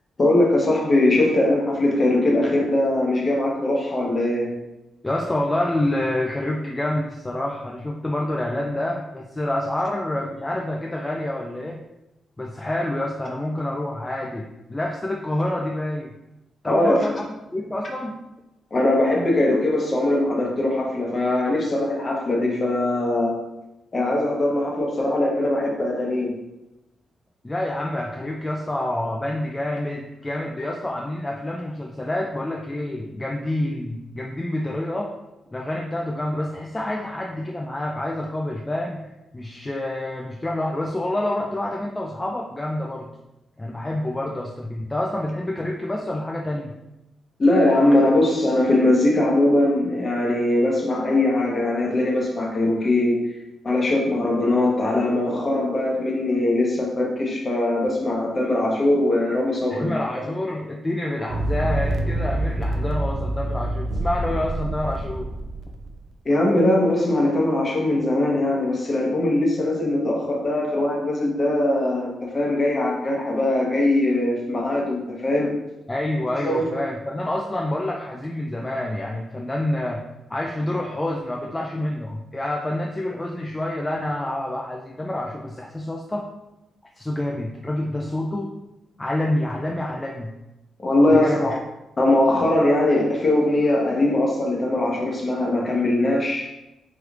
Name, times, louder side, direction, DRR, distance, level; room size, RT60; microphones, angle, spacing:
voice 1, 0.2-4.5 16.7-17.2 18.7-23.4 23.9-26.4 47.4-53.2 53.6-60.0 66.2-75.5 76.4-76.7 90.8-91.6 92.0-96.5, left 1 dB, 35° left, -1 dB, 0.8 m, -21 dB
voice 2, 5.0-11.8 12.4-16.1 16.6-17.3 17.5-18.2 27.4-35.2 35.5-39.1 39.3-43.1 43.6-46.7 59.7-65.3 75.9-86.3 87.0-88.5 89.0-90.3 91.1-91.4, left 1 dB, 15° left, -1 dB, 0.3 m, -27 dB
sound 1, 61.3-66.0, right 1 dB, 75° right, 0.3 m, -26 dB
3.1 x 3.1 x 2.4 m, 0.95 s
cardioid pair, 95°, 0 cm